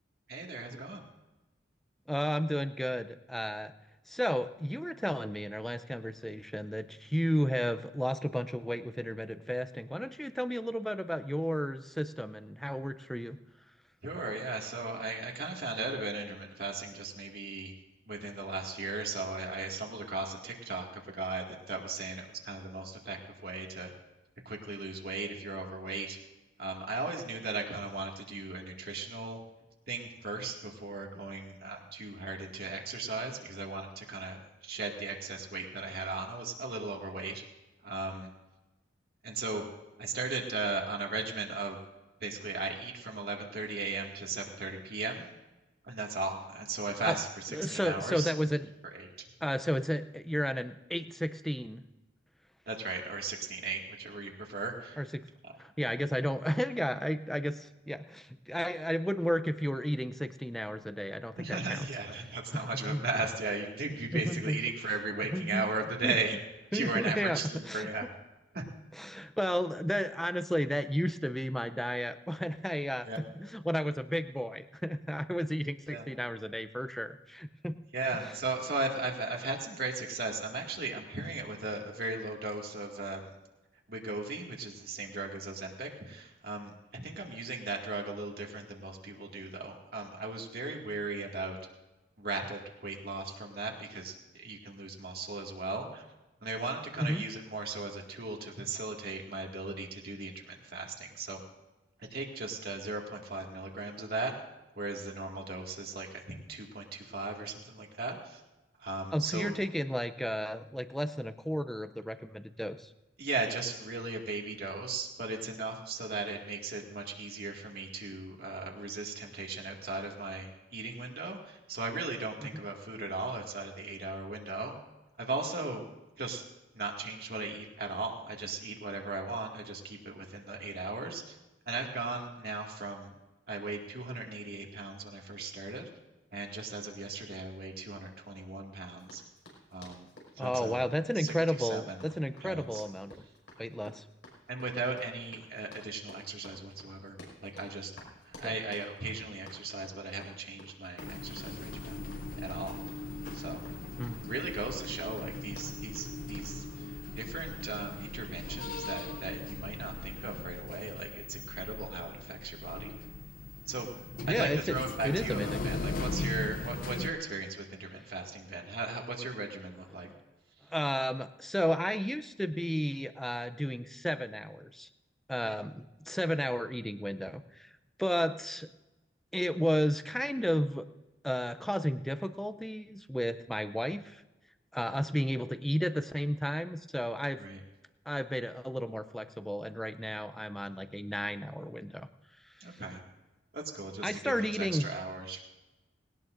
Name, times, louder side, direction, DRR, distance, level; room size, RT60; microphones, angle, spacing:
voice 1, 0.3-1.0 14.0-17.7 18.1-23.9 24.5-26.2 26.6-29.4 29.9-37.4 37.8-38.3 39.2-39.6 40.0-41.8 42.2-45.3 45.8-48.3 48.9-49.3 52.7-55.0 55.4-55.5 61.4-66.4 66.7-68.1 68.5-68.7 73.1-73.2 75.9-76.1 77.9-83.4 83.9-91.6 92.2-96.0 96.4-101.4 102.0-104.3 104.8-108.4 108.8-109.5 113.2-124.7 125.2-125.9 126.2-126.4 126.7-131.4 131.7-133.1 133.5-135.9 136.3-139.2 139.7-140.1 140.4-140.9 141.2-142.0 142.4-142.8 144.5-152.0 152.4-152.8 153.3-153.6 154.2-162.9 163.7-163.9 164.2-170.1 175.4-175.5 187.4-187.6 192.6-193.0 193.5-195.4, right 3 dB, 55° right, 0 dB, 2.1 m, -37 dB
voice 2, 2.1-3.7 4.1-13.4 47.0-47.2 47.5-48.7 49.4-51.8 55.0-55.3 55.6-61.8 62.5-63.0 64.1-64.6 65.3-65.7 66.0-66.2 66.7-67.4 67.7-67.9 69.0-73.1 73.4-77.8 97.0-97.2 109.1-112.9 140.4-143.1 143.6-144.0 148.4-148.5 154.0-154.2 164.2-164.7 165.0-165.6 170.7-174.9 175.3-177.7 178.0-178.7 179.3-180.9 181.2-184.2 184.7-187.4 188.1-192.1 192.6-192.7 194.0-194.9, equal, ahead, 10 dB, 0.5 m, -33 dB
Run, 139.0-156.6, left 1 dB, 85° left, 5.4 m, -52 dB
sound 1, 151.0-167.1, left 3 dB, 50° left, 0.6 m, -39 dB
19.5 x 18.5 x 2.6 m, 1.0 s
head